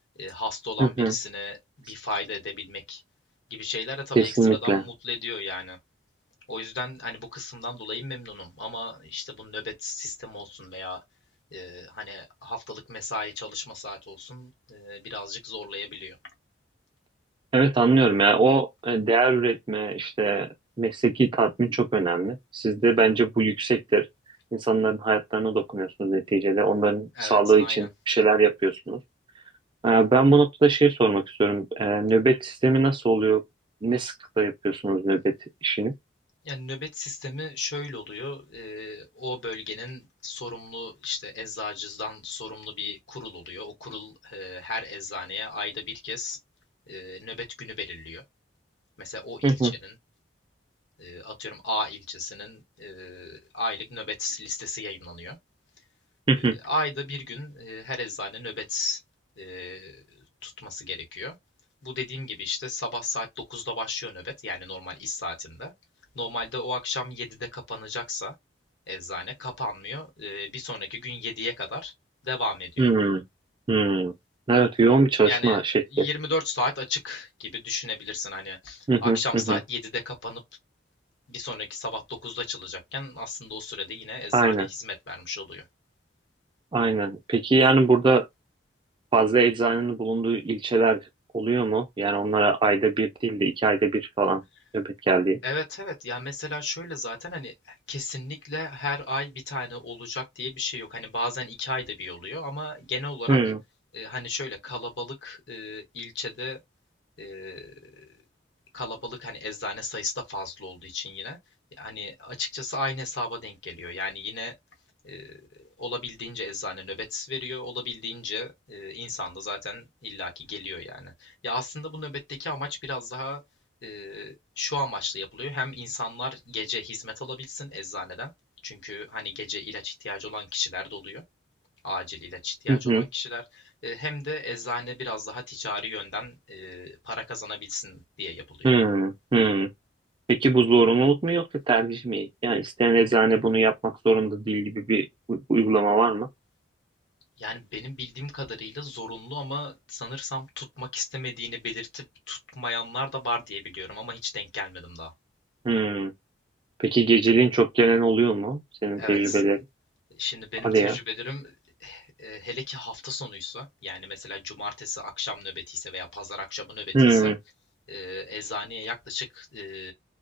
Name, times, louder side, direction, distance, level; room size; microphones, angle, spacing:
voice 1, 0.2-3.0 3.5-5.8 6.5-11.0 11.5-16.2 27.2-27.9 36.4-46.4 46.9-48.2 49.0-50.0 51.0-55.4 56.3-59.0 59.4-61.4 61.8-65.7 66.1-68.3 68.9-71.9 72.2-72.9 75.2-75.6 75.9-80.4 81.3-85.7 95.4-103.4 103.9-106.6 107.2-107.9 108.7-111.4 111.8-114.5 115.0-123.4 123.8-128.3 128.6-131.2 131.8-138.7 147.4-155.1 159.0-159.4 160.1-161.5 161.8-167.3 167.9-169.9, left 3 dB, 70° left, 0.9 m, -34 dB
voice 2, 0.8-1.1 4.2-4.8 17.5-20.5 20.8-24.1 24.5-29.0 29.8-33.4 33.8-35.3 35.6-35.9 49.4-49.7 56.3-56.5 72.8-73.2 73.7-74.1 74.5-76.1 78.9-79.2 79.5-79.6 84.3-84.7 86.7-88.3 89.1-91.0 91.3-94.4 94.7-95.4 103.3-103.6 132.7-133.1 138.6-139.7 140.3-146.3 155.6-156.1 156.8-159.6 160.6-161.0 166.9-167.4, right 3 dB, 25° right, 0.4 m, -22 dB
2.3 x 2.1 x 2.5 m
head